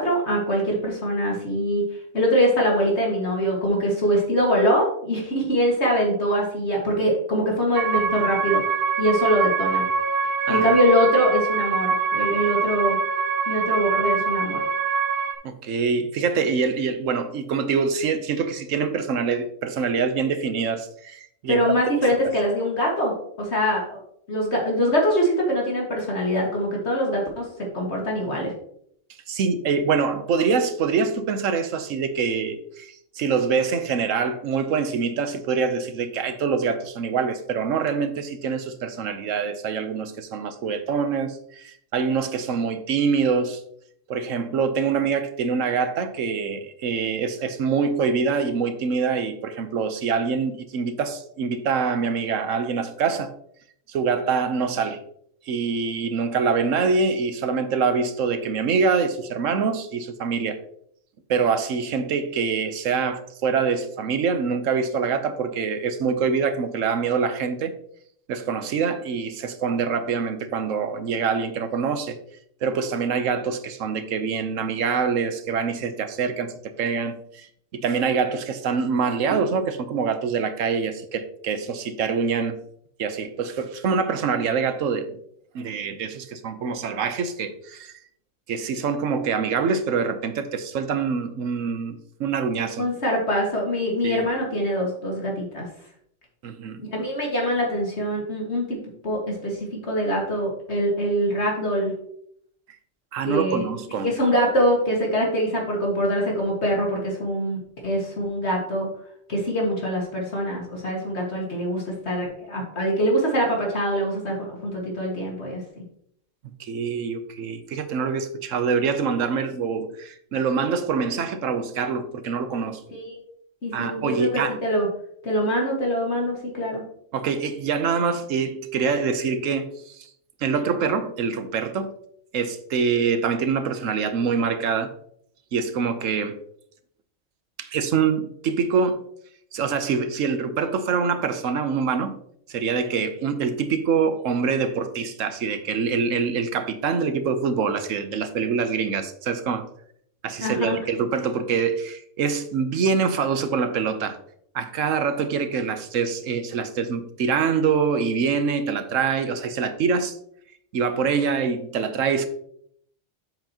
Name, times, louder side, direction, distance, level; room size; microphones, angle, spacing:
voice 1, 0.0-1.8 2.1-8.6 9.0-9.8 10.5-13.0 13.5-14.6 21.5-23.1 23.4-24.0 24.3-27.5 27.7-28.5 92.8-95.7 96.8-98.8 99.0-99.6 99.9-101.9 103.3-103.6 104.0-108.9 109.3-115.6 122.9-123.2 123.6-124.3 124.6-124.9 125.2-126.8 150.4-150.8, equal, 60° left, 2.0 m, -23 dB
sound 1, 7.7-15.3, right 5 dB, 55° right, 0.9 m, -24 dB
voice 2, 10.5-10.8 15.4-22.1 29.3-43.6 44.1-53.3 53.9-55.0 55.5-60.6 61.3-67.7 68.3-72.2 72.6-77.5 77.7-82.6 83.0-85.2 85.5-88.0 88.5-92.9 94.0-94.2 96.4-96.8 103.1-104.1 116.6-122.8 123.7-124.6 127.1-129.9 130.4-131.9 132.3-134.9 135.5-136.4 137.6-139.0 139.5-142.2 142.5-149.7 150.2-154.2 154.5-160.2 160.7-162.3, right 5 dB, 85° right, 1.2 m, -25 dB
7.9 x 7.2 x 2.9 m
omnidirectional pair, 1.3 m